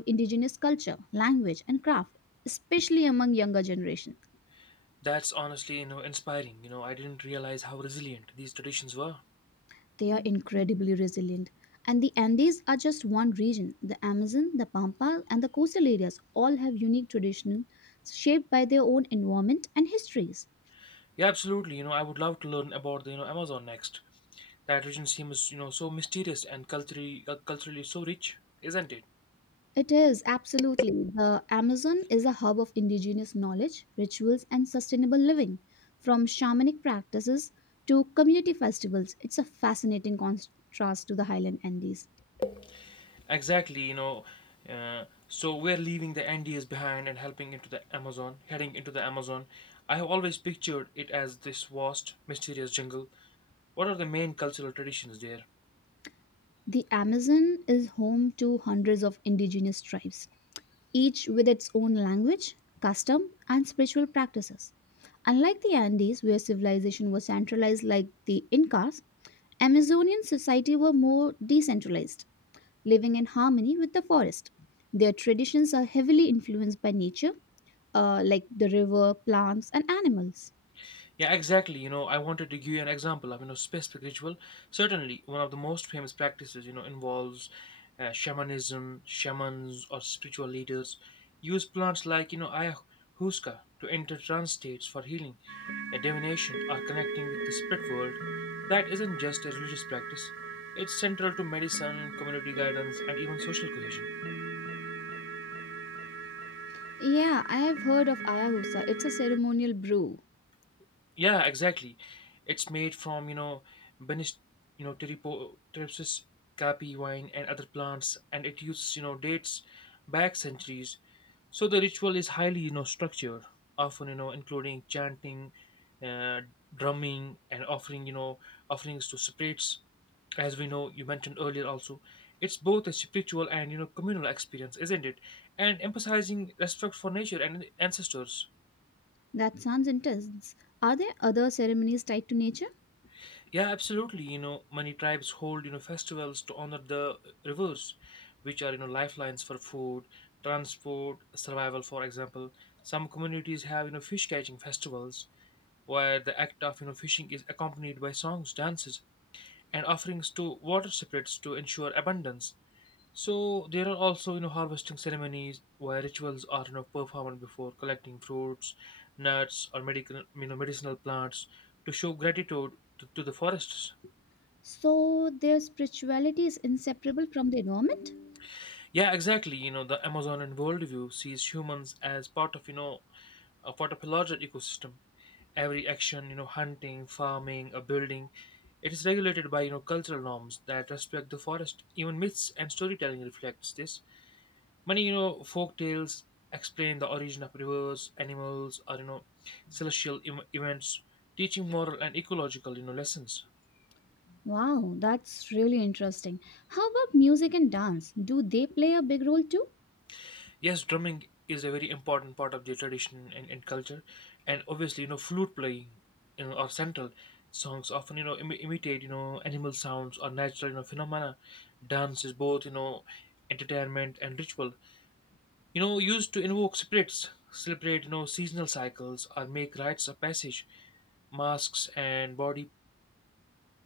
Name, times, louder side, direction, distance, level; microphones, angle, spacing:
voice 1, 0.0-2.1 2.5-4.1 10.0-11.5 11.9-17.6 18.1-20.4 29.8-35.6 36.0-37.5 37.9-40.5 40.7-42.0 56.7-60.3 60.9-62.5 62.8-64.7 65.2-69.0 69.6-72.1 72.8-74.4 74.9-77.4 77.9-80.5 107.0-110.2 139.3-140.5 140.8-142.7 174.6-178.3 204.5-209.7, left 3 dB, 50° left, 0.6 m, -27 dB
voice 2, 5.0-9.2 20.7-24.0 24.3-29.0 42.4-53.3 53.8-55.4 80.8-92.8 93.2-98.2 98.7-100.3 100.8-104.0 111.2-114.4 114.8-116.2 116.6-121.0 121.5-123.5 123.8-125.7 126.0-129.8 130.3-138.5 143.1-155.2 155.9-159.0 159.3-162.5 163.1-173.9 178.4-188.6 188.8-194.2 194.9-196.2 196.5-201.0 201.4-203.4 210.1-215.9 216.4-225.0 225.7-230.9 231.3-232.7, left 3 dB, 25° left, 1.1 m, -34 dB
sound 1, 95.5-109.4, right 4 dB, 75° right, 3.9 m, -38 dB
head